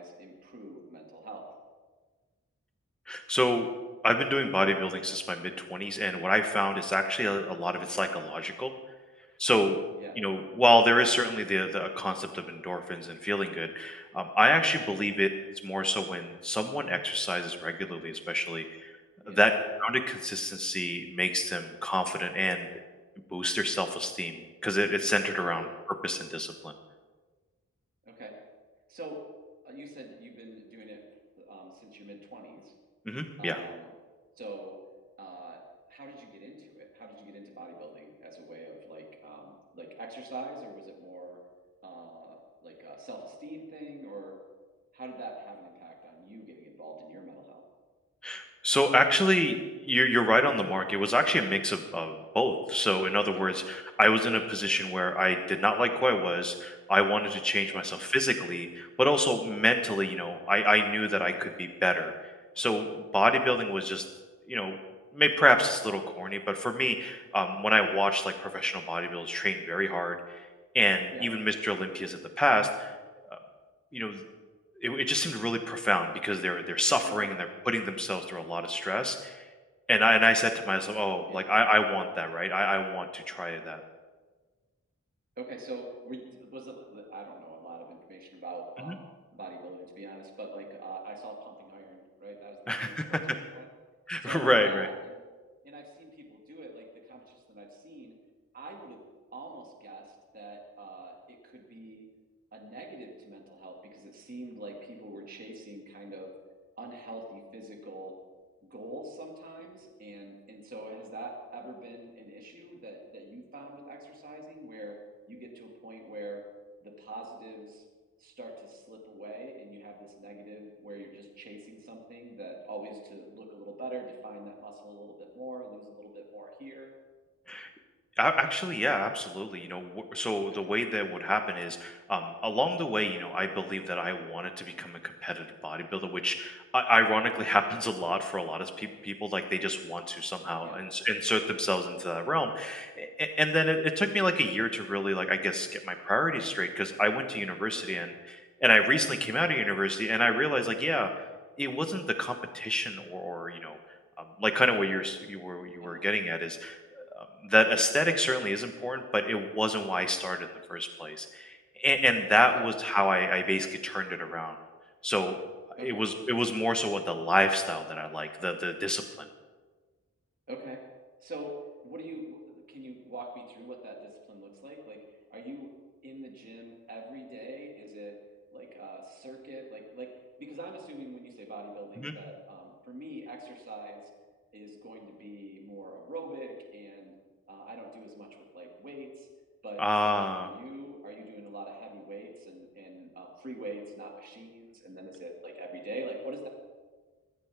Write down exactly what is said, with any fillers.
improve mental health? So I've been doing bodybuilding since my mid twenties, and what I found is actually a, a lot of it's psychological. So, Yeah. you know, while there is certainly the the concept of endorphins and feeling good, um, I actually believe it is more so when someone exercises regularly, especially Yeah. that grounded consistency makes them confident and boosts their self-esteem because it, it's centered around purpose and discipline. Okay. So uh, you said you've been doing it um, since your mid twenties. Hmm, yeah. Um, so uh, how did you get into it? How did you get into bodybuilding as a way of like um, like exercise, or was it more uh, like a self esteem thing, or how did that have an impact on you getting involved in your mental health? So actually, you're you're right on the mark. It was actually a mix of, of both. So in other words, I was in a position where I did not like who I was. I wanted to change myself physically, but also mentally. You know, I I knew that I could be better. So bodybuilding was just, you know, maybe perhaps it's a little corny, but for me, um, when I watched like professional bodybuilders train very hard, and Yeah. even mister Olympias in the past, uh, you know, it, it just seemed really profound because they're they're suffering and they're putting themselves through a lot of stress. And I and I said to myself, oh, like I, I want that, right? I, I want to try that. Okay, so were you- was it? I don't know a lot of information about um, Mhm. bodybuilding, to be honest, but like uh, I saw Pumping Iron, right? That was the name of the cartoon one. So Right, right. uh, and and I've seen people do it, like the competitions that I've seen. I would have almost guessed that uh, it could be a negative to mental health because it seemed like people were chasing kind of unhealthy physical goals sometimes, and and so has that ever been an issue that that you found with exercising where you get to a point where the positives start to slip away and you have this negative where you're just chasing something that always to look a little better, define that muscle a little bit more, lose a little bit more here? A- Actually, yeah, absolutely. You know, wh- so the way that would happen is, um, along the way, you know, I believe that I wanted to become a competitive bodybuilder, which i- ironically happens a lot for a lot of peop people. Like they just want to somehow Yeah. ins- insert themselves into that realm. A- a- And then it, it took me like a year to really, like, I guess, get my priorities straight because I went to university and and I recently came out of university and I realized, like, yeah, it wasn't the competition or, or you know, um, like kind of what you're s- you were you were Uh-huh. getting at is um, that aesthetic certainly is important, but it wasn't why I started in the first place. And, and that was Gotcha. how I, I basically turned it around. So it Okay. was it was more so what the lifestyle that I like, the the discipline. Okay. So, what do you can you walk me through what that discipline looks like? Like, are you in the gym every day? Is it like a circuit? Like, like because I'm assuming when you say bodybuilding Mhm. that um, for me, exercise is going to be more aerobic, and uh, I don't do as much with like weights. But is that like for Ah, you? Are you doing a lot of heavy weights and and um, free weights, not machines? And then is it like every day? Like, what is that?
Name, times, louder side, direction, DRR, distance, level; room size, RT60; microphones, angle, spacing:
voice 1, 0.0-1.5 10.0-10.2 14.8-15.0 19.2-19.4 25.4-25.6 28.0-28.4 28.9-29.2 29.6-31.0 31.4-32.7 33.4-33.9 34.4-34.8 35.2-35.6 35.9-41.4 41.8-44.3 44.9-47.6 53.2-53.4 57.6-57.9 61.2-61.3 68.5-68.6 71.1-71.3 77.1-77.3 81.3-81.4 85.4-89.0 89.3-93.7 94.2-95.2 95.6-98.1 98.5-99.0 99.3-102.1 102.5-106.3 106.8-108.1 108.6-115.0 115.3-116.4 116.8-117.8 118.2-126.9 130.5-130.8 137.3-137.4 140.6-140.8 147.7-148.0 155.8-156.0 162.3-162.7 165.8-166.0 170.5-170.8 171.2-171.5 171.8-175.0 175.3-175.7 176.0-178.2 178.5-180.1 180.4-184.1 184.5-187.1 187.5-189.3 189.6-196.5, right 2 dB, 40° right, 1 dB, 2.3 m, -44 dB
voice 2, 3.1-3.7 4.0-8.7 9.4-9.8 10.2-15.3 15.6-18.9 19.3-19.5 19.8-22.7 23.3-25.6 26.0-26.7 33.0-33.6 48.2-64.0 64.5-64.8 65.1-70.5 70.7-72.9 73.3-73.4 73.9-74.2 74.8-79.4 79.9-83.8 88.9-89.0 92.7-93.2 94.1-94.9 127.5-127.7 128.2-148.1 148.6-151.1 151.6-153.8 154.4-164.5 165.0-165.4 165.8-169.0 182.0-182.1 189.8-190.5, left 1 dB, 5° left, 5 dB, 1.2 m, -28 dB
20.5 x 15.5 x 3.6 m, 1.4 s
head